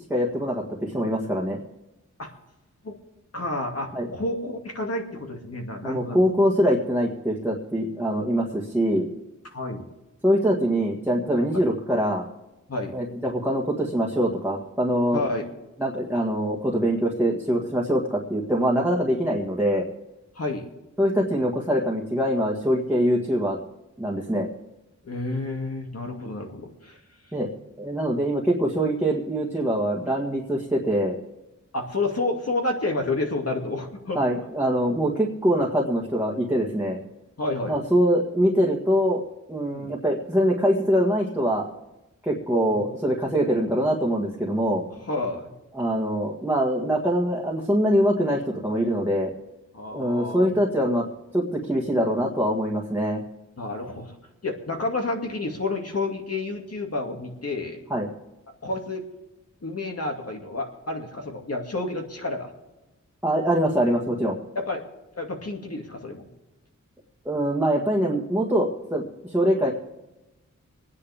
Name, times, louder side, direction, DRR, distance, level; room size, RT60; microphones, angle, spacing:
voice 1, 0.1-1.6 3.9-4.1 5.8-9.1 10.2-12.2 12.9-15.2 15.8-19.9 21.0-23.6 24.0-24.5 27.3-27.5 27.8-31.2 34.1-37.0 37.7-39.2 39.5-41.7 42.2-44.8 45.7-49.3 49.9-51.1 51.3-53.2 57.9-58.1 63.2-64.4 67.3-69.7, equal, 5° right, -3 dB, 1.9 m, -23 dB
voice 2, 3.3-6.3 9.5-9.9 11.5-11.6 12.7-13.0 15.1-15.5 20.4-20.6 25.1-27.0 31.7-34.2 37.4-37.8 39.7-39.9 42.5-42.7 45.1-45.5 49.7-50.5 53.6-54.2 54.4-57.8 58.6-59.0 59.6-62.5 64.6-64.8 65.2-66.3, left 2 dB, 55° left, 2 dB, 2.4 m, -30 dB
25.0 x 9.8 x 3.6 m, 1.0 s
wide cardioid pair, 85°, 30 cm